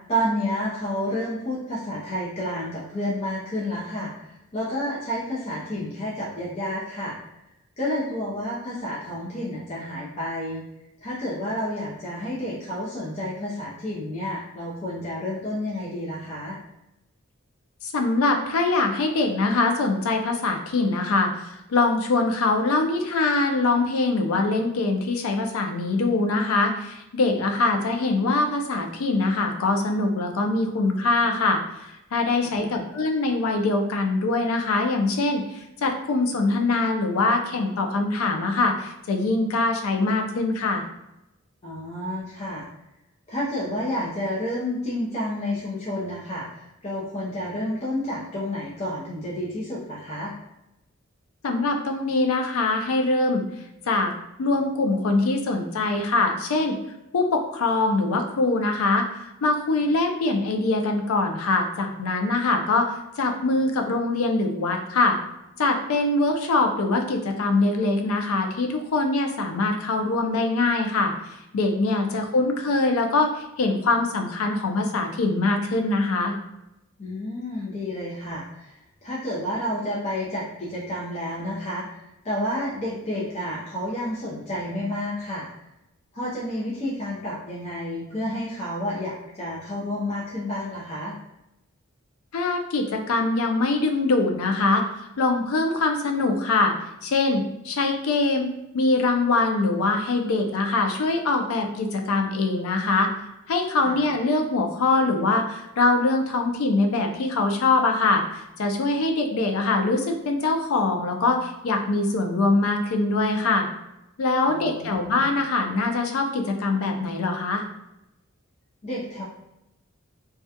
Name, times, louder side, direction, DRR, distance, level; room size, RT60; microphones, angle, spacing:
voice 1, 0.1-7.1 7.8-10.6 11.0-16.6 32.6-32.9 41.6-42.6 43.3-50.3 77.0-78.7 79.0-85.5 86.1-91.1 103.8-104.0 114.4-115.3 118.8-119.2, left 1 dB, 30° left, -6 dB, 0.5 m, -30 dB
voice 2, 17.8-35.4 35.8-40.8 51.4-53.4 53.9-54.1 54.4-56.8 57.1-62.9 63.2-65.2 65.6-71.1 71.5-73.3 73.6-76.4 92.3-94.8 95.2-96.7 97.0-103.1 103.5-108.2 108.6-113.7 114.2-117.6, left 3 dB, 85° left, 4 dB, 0.4 m, -23 dB
2.3 x 2.1 x 2.7 m, 0.90 s
head